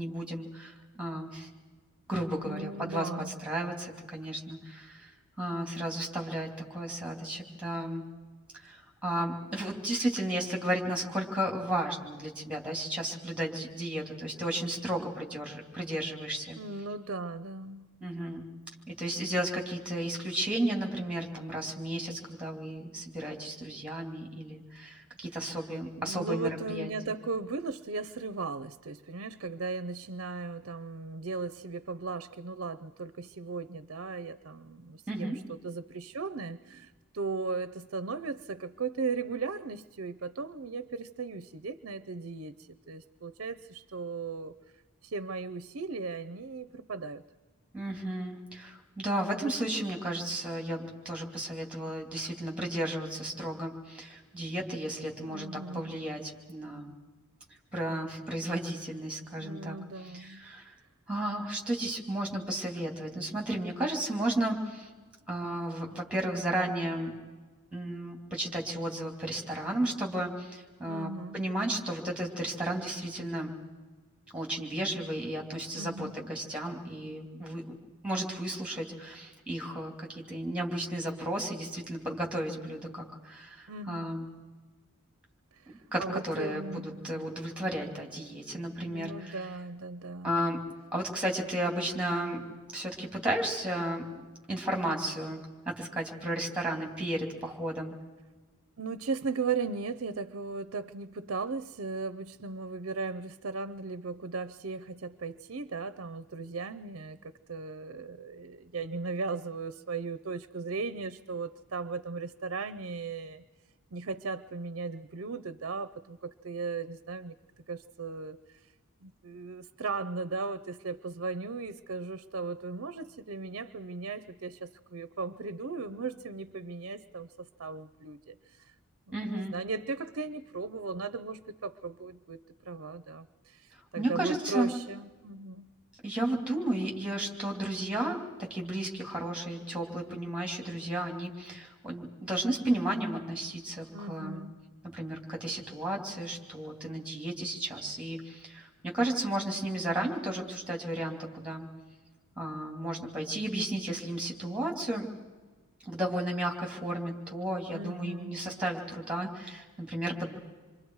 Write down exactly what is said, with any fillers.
не будем, а, грубо говоря, под вас подстраиваться. Это, конечно, а, сразу вставлять такой осадочек, да. А, вот действительно, если говорить, насколько важно для тебя, да, сейчас соблюдать ди диету, то есть ты очень строго придержи придерживаешься. Ну да, да. Мгм. И то есть сделать какие-то исключения, например, там раз в месяц, когда вы собираетесь с друзьями или какие-то особые особые Ну вот у меня мероприятия. такое было, что я срывалась. То есть, понимаешь, когда я начинаю там делать себе поблажки, ну ладно, только сегодня, да, я там съем Мгм. что-то запрещенное, то это становится какой-то регулярностью, и потом я перестаю сидеть на этой диете. То есть получается, что все мои усилия, они пропадают. Мгм. Да, в этом случае, мне кажется, я бы тоже посоветовала действительно придерживаться строго диеты, если это может так Мгм. повлиять на про производительность, скажем Ну так. да. А, что здесь можно посоветовать? Ну, смотри, мне кажется, можно, а, в во-первых, заранее, м, почитать отзывы по ресторанам, чтобы, а, Мгм. понимать, что вот этот ресторан действительно очень вежливый и относится с заботой к Мгм. гостям, и вы может выслушать их, э, какие-то необычные запросы и действительно подготовить блюда, как, а, Мгм. кот А вот, которые будут, э, эм, удовлетворять, да, диете, например. ну да, да-да. Ам, а вот, кстати, ты обычно все-таки пытаешься информацию отыскать про рестораны перед походом? Ну, честно говоря, нет, я такого так не пыталась. Э, обычно мы выбираем ресторан, либо куда все хотят пойти, да, там с друзьями. Как-то э, я не навязываю свою точку зрения, что вот там в этом ресторане не хотят поменять блюда, да, потом как-то я не знаю, мне как-то кажется э, странно, да, вот если я позвоню и скажу, что вот вы можете для меня поменять, вот я сейчас к к вам приду, и вы можете мне поменять там состав в блюде. Ну, не Мгм. знаю. Нет, я как-то я не пробовала. Надо, может быть, попробовать будет. Ты права, да. Мне Тогда будет кажется, проще. Мгм. я вот думаю, я, что друзья, такие близкие, хорошие, теплые, понимающие друзья, они он- должны с пониманием относиться к, Мгм. например, к этой ситуации, что ты на диете сейчас. И мне кажется, можно с ними заранее тоже обсуждать варианты, куда а, можно пойти и объяснить, если им ситуацию в довольно мягкой форме, то, я думаю, им не Мгм. составит труда, например,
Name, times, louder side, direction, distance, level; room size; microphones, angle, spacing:
voice 1, 0.0-1.5 2.1-5.1 5.4-8.0 8.5-16.6 18.0-18.5 18.9-26.9 35.1-35.4 47.7-56.9 57.7-60.7 61.1-64.9 65.3-67.1 67.7-73.5 74.3-77.7 78.0-84.3 85.9-89.4 90.2-90.6 90.9-92.4 92.7-94.1 94.5-97.9 129.1-129.5 134.0-134.7 136.0-138.2 138.5-144.4 144.8-151.7 152.4-155.1 155.8-160.4, right 1 dB, 5° right, 2.8 m, -33 dB
voice 2, 2.3-3.5 16.6-18.0 26.0-44.6 45.0-47.2 55.3-56.0 59.4-60.5 70.9-71.4 75.8-76.2 83.7-84.2 85.5-87.3 88.8-90.3 98.8-113.4 113.9-117.3 117.7-118.6 119.0-128.7 129.1-135.7 143.9-144.6 157.7-158.5, right 4 dB, 65° right, 0.6 m, -37 dB
28.5 x 24.0 x 4.7 m
head